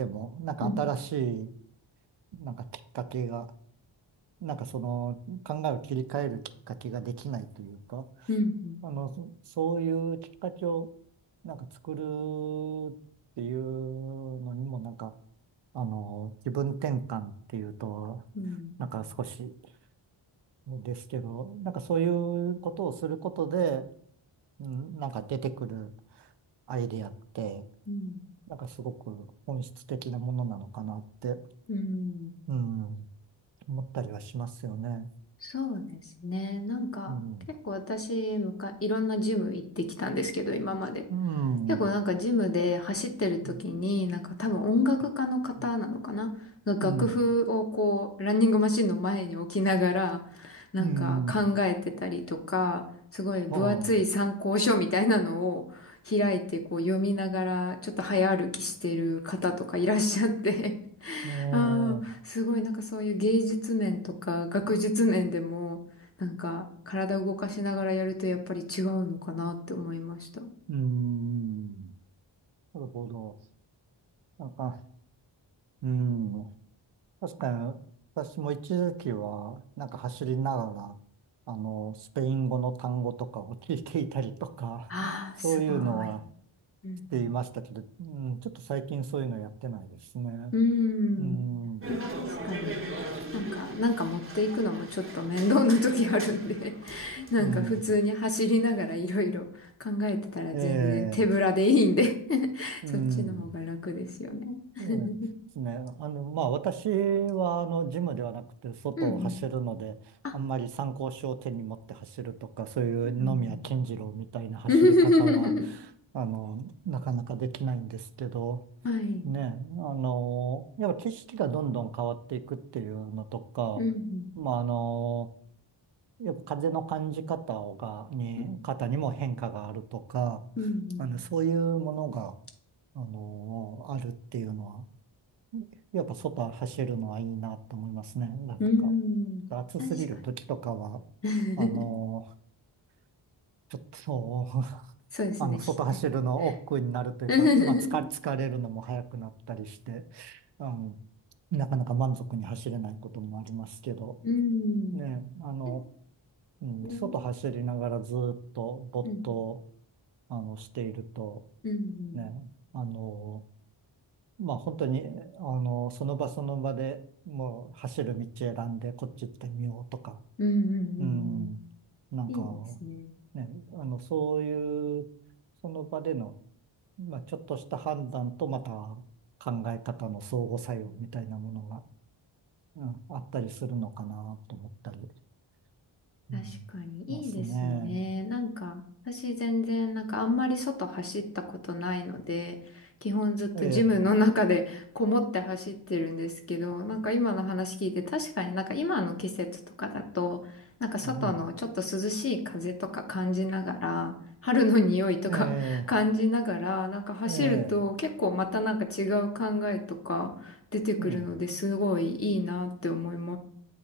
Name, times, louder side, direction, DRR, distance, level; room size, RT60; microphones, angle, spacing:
voice 1, 0.0-1.5 2.3-3.5 4.4-6.4 6.7-8.3 8.8-10.9 11.4-12.9 13.4-15.1 15.7-18.2 18.8-19.5 20.7-23.9 24.6-25.9 26.2-26.3 26.7-27.6 28.5-31.4 32.5-33.1 33.7-35.1 37.1-37.5 41.1-41.8 43.4-43.6 46.8-47.1 50.8-51.4 53.5-53.9 61.2-62.0 70.7-71.9 72.7-73.4 74.4-74.8 75.8-76.5 77.2-77.8 78.2-81.0 81.5-85.1 85.4-86.2 87.1-90.5 91.2-91.9 97.4-97.8 100.5-101.2 102.8-103.5 104.8-105.1 105.6-109.9 110.3-115.5 116.1-118.6 119.2-123.8 124.4-125.3 126.2-130.4 131.0-132.4 132.9-134.8 135.5-135.7 135.9-138.9 139.5-141.0 141.6-142.3 143.9-144.9 145.4-150.9 151.5-154.1 154.9-155.8 156.6-159.6 160.3-161.4 162.1-162.5 162.7-163.4 164.4-167.0 167.3-170.2 171.0-171.6 172.1-172.8 173.3-175.1 175.6-176.3 177.0-179.0 179.4-181.8 182.8-185.1 186.3-186.7 187.1-188.0 193.5-194.0 201.0-201.4 205.2-205.9 207.2-207.8 211.0-211.3, right 7 dB, 60° right, 12 dB, 0.5 m, -32 dB
voice 2, 8.3-8.8 18.3-19.0 27.9-28.2 31.7-32.3 35.4-37.2 37.5-41.0 41.7-52.8 53.1-60.7 61.0-65.8 66.2-70.5 84.9-86.1 86.8-87.2 90.5-91.4 91.9-92.8 93.3-105.3 109.0-109.3 110.2-110.3 113.2-113.6 114.7-115.7 118.8-119.3 123.8-124.4 128.4-128.5 130.6-131.1 138.6-139.4 139.8-139.9 141.2-141.7 145.1-145.6 147.3-148.0 154.2-155.0 155.7-155.8 156.8-157.1 159.0-159.2 161.6-162.2 170.4-171.5 172.3-173.2 186.3-199.5 199.8-204.1 204.4-209.8 210.0-213.4, left 2 dB, 30° left, 6 dB, 0.8 m, -28 dB
sound 1, 91.8-98.9, right 2 dB, 25° right, 0.7 m, -40 dB
8.3 x 2.8 x 4.0 m, 0.62 s
wide cardioid pair, 80°, 48 cm